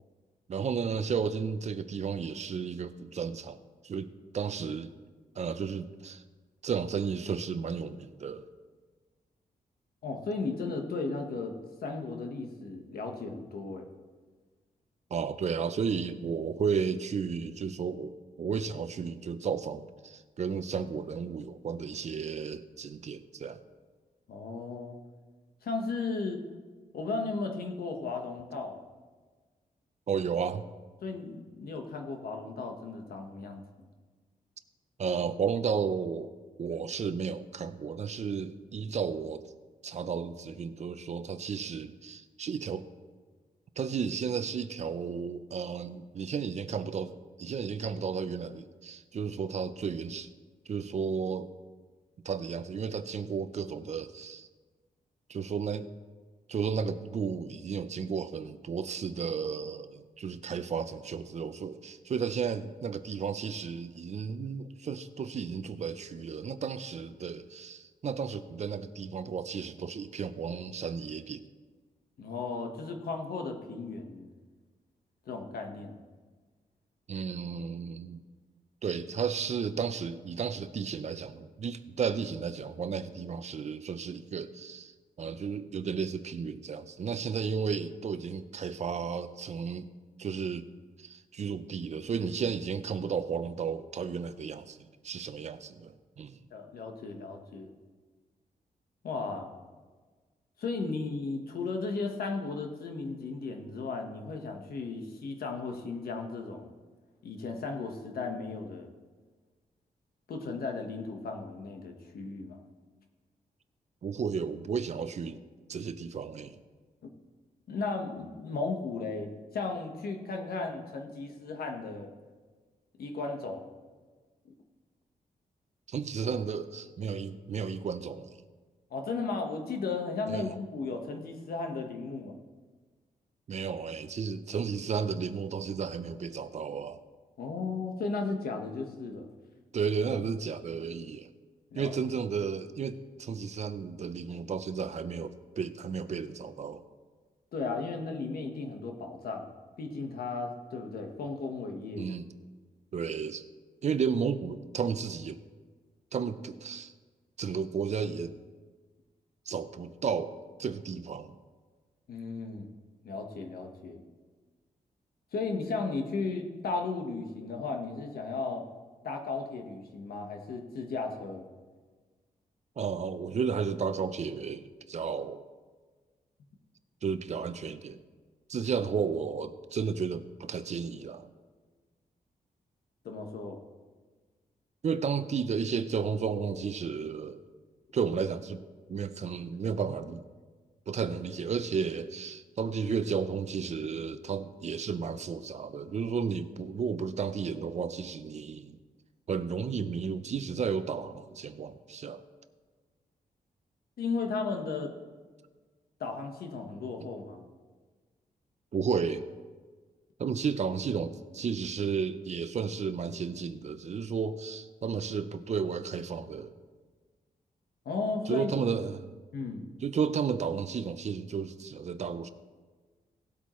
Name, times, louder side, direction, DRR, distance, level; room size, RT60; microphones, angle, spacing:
voice 1, 0.5-4.9 5.4-6.2 6.6-8.5 15.1-23.6 30.1-30.6 35.0-36.3 36.6-39.4 39.8-42.9 43.8-47.1 47.4-50.3 50.7-51.5 52.2-54.5 55.3-55.9 56.5-71.4 77.1-78.2 78.8-84.9 85.2-89.9 90.2-90.7 91.0-96.4 114.0-115.4 115.7-116.6 125.9-128.4 130.3-130.5 133.5-137.0 139.7-141.3 141.8-146.8 151.9-152.3 152.9-153.5 153.8-155.4 156.1-156.9 157.4-158.3 159.5-160.3 160.6-161.3 172.8-175.4 177.0-178.0 178.5-181.3 184.8-187.4 187.9-188.6 188.9-190.2 190.9-198.8 199.3-202.2 208.7-209.3 210.2-216.5 218.3-219.1 219.8-222.3, right 6 dB, 50° right, 12 dB, 0.5 m, -33 dB
voice 2, 10.0-11.5 11.8-13.9 24.3-25.0 25.6-26.4 26.9-28.8 31.0-33.6 72.2-74.3 75.3-76.0 96.5-97.7 99.0-99.6 100.6-106.7 107.2-108.9 110.3-112.6 117.7-122.1 123.0-123.7 128.9-132.4 137.4-139.3 141.7-141.9 147.5-152.1 162.1-162.7 163.0-164.0 165.3-168.6 169.0-171.4 183.0-183.6 204.0-204.9 206.0-207.5 217.8-218.5 219.3-219.7, left 4 dB, 85° left, 4 dB, 1.3 m, -35 dB
17.5 x 8.3 x 3.1 m, 1.4 s
wide cardioid pair, 135°, 15 cm